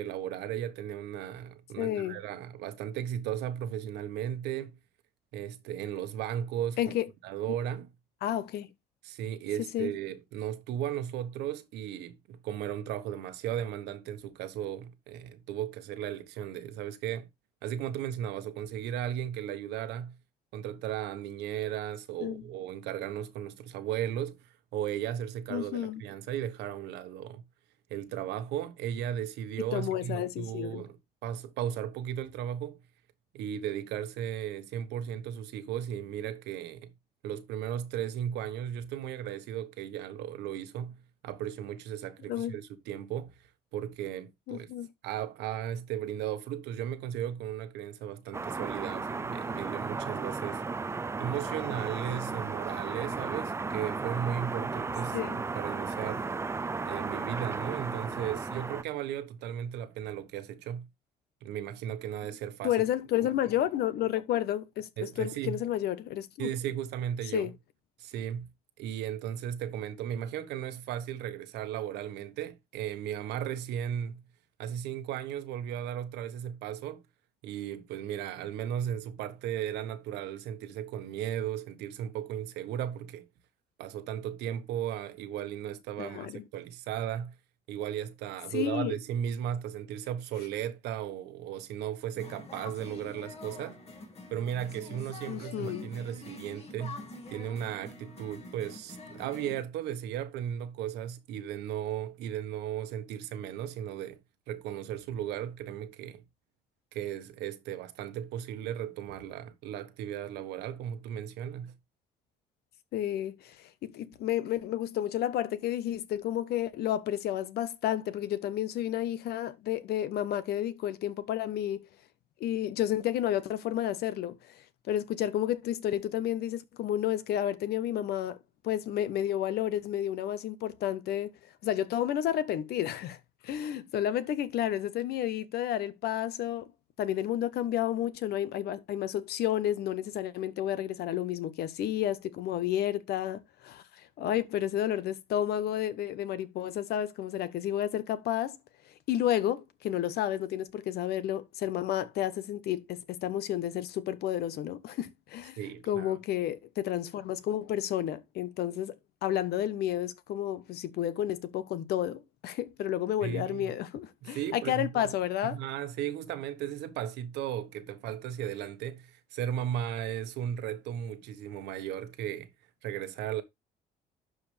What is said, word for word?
elaborar. Ella tenía una, una Sí. carrera bastante exitosa profesionalmente, este, en los bancos, ¿En como qué? contadora. Ah, ok. Sí, y Sí, sí. este, nos tuvo a nosotros y como era un trabajo demasiado demandante en su caso, eh, tuvo que hacer la elección de, ¿sabes qué? Así como tú mencionabas, o conseguir a alguien que le ayudara, contratar a niñeras o, Mm, o encargarnos con nuestros abuelos, o ella hacerse cargo de la ujú. crianza y dejar a un lado el trabajo. Ella Y decidió, así tomó esa como decisión. tú, pas- pausar poquito el trabajo y dedicarse cien por ciento a sus hijos y mira que los primeros tres cinco años, yo estoy muy agradecido que ella lo, lo hizo, aprecio mucho ese sacrificio de Ujú, su tiempo porque pues ujú. ha, ha, este, brindado frutos. Yo me considero con una creencia bastante sólida, me, me dio muchas bases emocionales, eh, morales, ¿sabes? Que fueron muy importantes Sí. para iniciar eh, mi vida, ¿no? Entonces, yo creo que ha valido totalmente la pena lo que has hecho. Me imagino que no ha de ser ¿Tú eres fácil el, tú eres el tampoco. mayor? No, no recuerdo. ¿Es, es tu Este, her- ¿Quién es sí, el mayor? ¿Eres sí, tú? sí, justamente yo. Sí. Sí, y entonces te comento, me imagino que no es fácil regresar laboralmente. Eh, mi mamá recién, hace cinco años, volvió a dar otra vez ese paso y pues mira, al menos en su parte era natural sentirse con miedo, sentirse un poco insegura porque pasó tanto tiempo, ah, igual y no estaba más Claro. actualizada, igual y hasta dudaba de Sí, sí misma, hasta sentirse obsoleta o, o si no fuese capaz de lograr las cosas. Pero mira que si uno siempre se ujú, mantiene resiliente, tiene una actitud pues abierto de seguir aprendiendo cosas y de no y de no sentirse menos, sino de reconocer su lugar, créeme que, que es este bastante posible retomar la, la actividad laboral como tú mencionas. sí. Y, y me, me, me gustó mucho la parte que dijiste, como que lo apreciabas bastante, porque yo también soy una hija de, de mamá que dedicó el tiempo para mí y yo sentía que no había otra forma de hacerlo. Pero escuchar como que tu historia y tú también dices, como no, es que haber tenido a mi mamá, pues me, me dio valores, me dio una base importante. O sea, yo todo menos arrepentida. Solamente que, claro, es ese miedito de dar el paso. También el mundo ha cambiado mucho, ¿no? Hay, hay, va- hay más opciones, no necesariamente voy a regresar a lo mismo que hacía, estoy como abierta. Ay, pero ese dolor de estómago de, de, de mariposa, ¿sabes? ¿Cómo será que sí voy a ser capaz? Y luego, que no lo sabes, no tienes por qué saberlo, ser mamá te hace sentir es- esta emoción de ser súper poderoso, ¿no? Sí, Como claro. que te transformas como persona. Entonces, hablando del miedo, es como, pues si pude con esto, puedo con todo, pero luego me vuelve a dar Sí, miedo. sí, Hay por que dar el ejemplo, paso, ¿verdad? ajá, sí, justamente es ese pasito que te falta hacia adelante. Ser mamá es un reto muchísimo mayor que regresar a la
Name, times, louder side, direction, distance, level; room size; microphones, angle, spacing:
voice 1, 0.0-4.8 5.3-6.9 7.2-7.9 9.0-17.3 17.6-20.1 20.5-24.4 24.7-27.4 27.9-31.0 31.2-32.8 33.3-36.9 37.2-43.3 43.7-44.7 45.0-50.6 51.2-55.2 55.5-56.3 56.8-60.9 61.4-62.7 65.0-65.6 66.4-67.5 68.0-68.5 68.8-74.2 74.6-77.0 77.4-83.3 83.8-87.3 87.7-93.8 94.3-104.2 104.5-106.2 106.9-111.7 155.6-156.2 163.2-163.7 164.2-165.1 165.4-172.5 172.8-173.4, right 10 dB, 85° right, 1.3 m, -36 dB
voice 2, 1.8-2.2 6.8-7.1 8.2-8.7 9.7-9.9 22.2-22.4 25.5-26.0 29.7-30.8 42.3-42.6 44.5-44.9 55.1-55.4 62.6-66.5 67.3-67.5 86.0-86.4 88.5-88.9 95.3-95.9 112.9-121.9 122.4-128.4 128.6-131.3 131.6-133.2 133.4-136.7 137.0-148.6 148.9-155.6 155.9-159.0 159.2-165.6, left 11 dB, 70° left, 1.0 m, -31 dB
sound 1, 48.3-58.8, right 4 dB, 15° right, 0.5 m, -35 dB
sound 2, 92.1-99.6, left 2 dB, 35° left, 2.4 m, -46 dB
11.5 x 4.9 x 3.4 m
cardioid pair, 110°, 17 cm